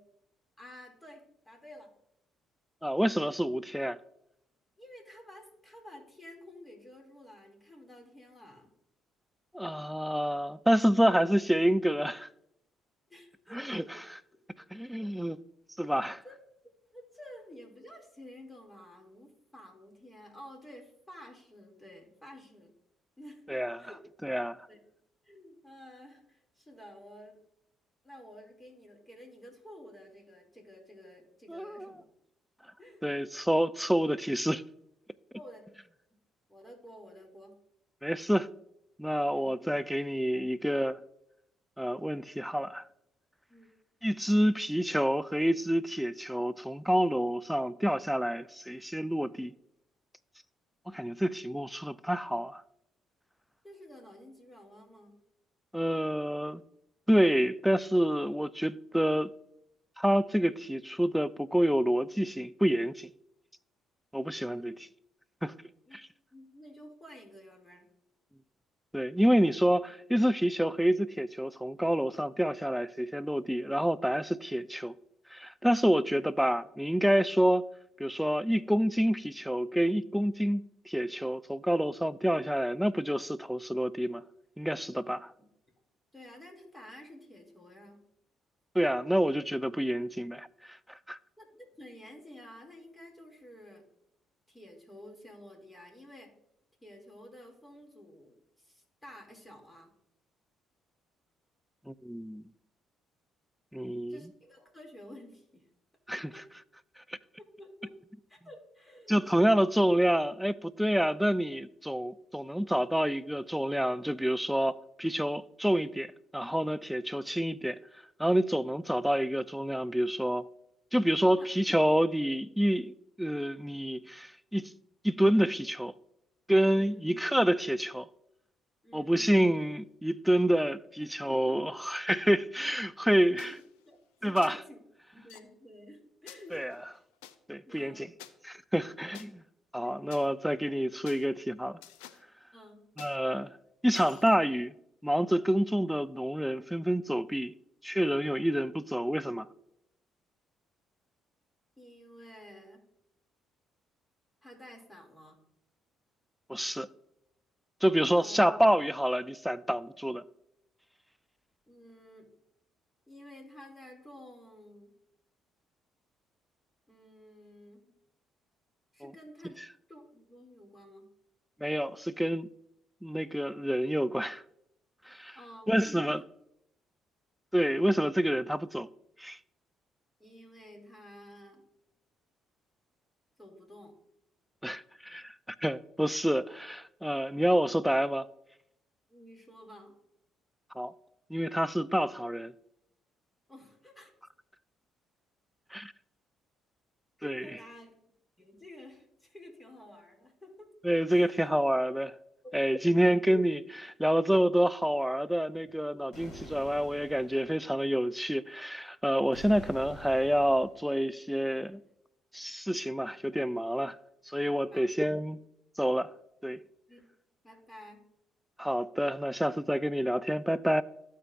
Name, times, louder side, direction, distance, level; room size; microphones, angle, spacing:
voice 1, 0.6-1.9 4.8-8.7 13.1-13.6 14.6-14.7 16.2-16.3 16.6-22.7 23.2-23.4 23.8-24.0 24.7-24.8 25.2-27.4 28.0-32.0 32.8-33.0 35.3-35.7 36.5-37.6 39.3-39.6 43.5-43.7 53.6-55.1 65.9-66.0 66.3-67.9 85.0-85.5 86.1-88.0 91.4-93.8 94.5-96.3 96.8-99.9 104.1-105.6 106.3-106.5 107.4-107.9 108.3-109.3 112.5-112.6 121.4-121.5 126.7-127.0 128.8-129.2 131.2-131.6 133.2-133.6 133.9-134.8 135.1-136.6 137.6-138.1 139.2-139.3 139.8-140.0 142.5-142.8 151.8-152.8 154.4-155.4 158.1-158.4 161.7-162.3 163.1-164.9 166.9-168.0 168.9-169.6 169.9-171.1 175.3-176.2 180.2-181.7 183.4-184.0 189.1-190.0 193.5-194.1 197.2-197.9 198.4-200.7 201.1-201.4 202.4-202.6 202.9-203.1 205.6-205.7 214.7-214.9 216.9-217.0 217.4-218.0, left 1 dB, 15° left, 2.6 m, -51 dB
voice 2, 2.8-4.0 9.5-12.3 13.5-14.2 14.7-15.4 15.8-16.2 23.5-23.9 24.2-24.6 31.5-31.9 33.0-34.6 38.0-38.5 39.0-41.0 41.8-42.9 44.0-49.5 50.9-52.6 55.7-56.6 57.1-59.3 60.0-63.1 64.1-64.9 65.4-65.5 68.9-74.9 75.3-77.7 78.0-84.2 84.6-85.3 88.7-91.2 101.9-102.4 103.7-104.2 106.1-106.4 107.0-107.2 109.1-117.8 118.2-120.5 120.9-122.9 123.2-124.7 125.0-125.9 126.5-128.1 128.9-133.6 134.2-134.6 136.5-136.7 137.5-138.1 138.4-139.3 139.7-141.8 143.0-143.5 143.8-144.7 145.0-147.5 147.8-149.5 156.5-156.9 157.8-160.2 169.0-169.1 171.6-172.5 173.0-174.4 175.1-175.4 175.7-176.2 177.5-178.9 179.2-179.4 184.6-188.3 190.8-190.9 191.3-192.5 195.7-195.9 197.2-197.4 200.8-202.2 202.5-211.8 212.3-214.0 214.3-215.4 215.8-216.1 216.4-216.6 218.6-220.8, equal, ahead, 0.4 m, -28 dB
sound 1, 133.4-133.7 134.3-134.5 135.3-135.4 136.3-137.4 138.2-138.3 139.1-139.2 140.1-140.3 141.1-141.3 141.8-142.2 143.0-143.2 143.9-144.3, left 12 dB, 85° left, 0.5 m, -50 dB
sound 2, 206.1-207.5 209.3-210.8, left 1 dB, 60° left, 2.6 m, -47 dB
13.5 x 4.6 x 2.5 m
hypercardioid pair, 60°, 0 cm